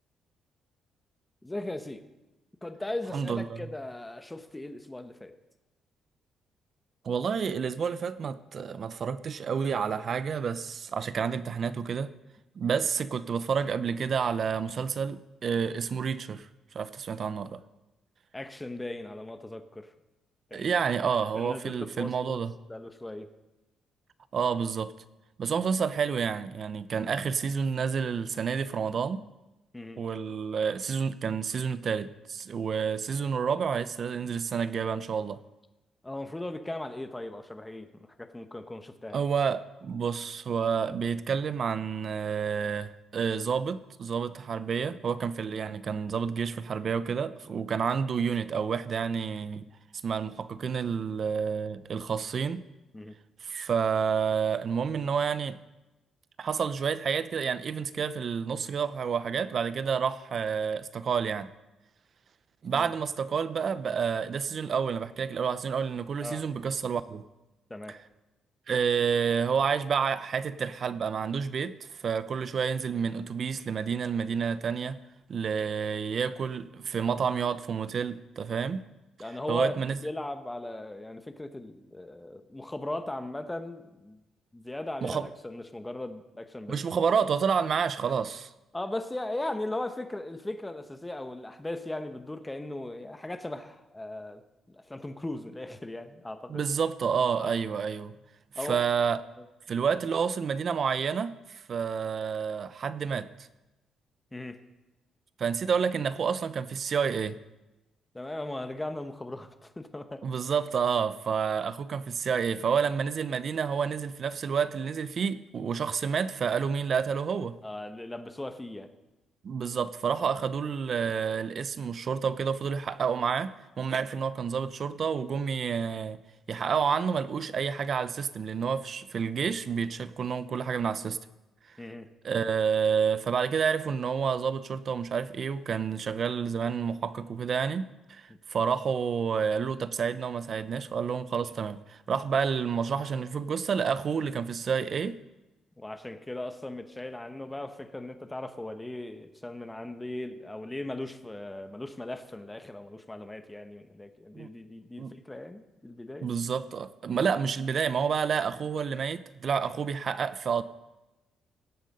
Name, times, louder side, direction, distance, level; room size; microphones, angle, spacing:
voice 1, 1.4-2.0 2.6-5.3 18.3-19.9 20.5-20.7 21.3-22.4 22.7-23.3 29.7-30.0 36.0-39.2 52.9-53.1 62.7-62.9 66.2-66.4 67.7-68.0 79.2-84.2 84.5-87.0 88.7-94.4 94.7-96.6 97.4-97.6 98.5-98.8 104.3-104.6 108.1-110.3 117.6-118.9 131.8-132.1 145.8-156.3 157.1-157.3, left 1 dB, 10° left, 1.0 m, -38 dB
voice 2, 3.1-3.6 7.0-12.1 12.6-16.5 16.7-17.6 20.5-22.5 24.3-24.9 25.4-29.3 30.0-35.4 39.1-49.7 50.0-52.6 53.4-55.6 56.4-61.5 62.6-67.2 68.7-75.0 75.3-78.9 79.5-80.0 85.0-85.3 86.7-88.5 96.5-98.1 98.7-99.2 99.7-103.3 105.4-107.4 110.2-117.6 119.4-126.2 126.5-131.2 132.2-145.2 154.3-154.5 155.0-155.1 156.2-160.6, right 6 dB, 50° right, 0.6 m, -29 dB
17.0 x 8.0 x 5.4 m
cardioid pair, 115°, 0 cm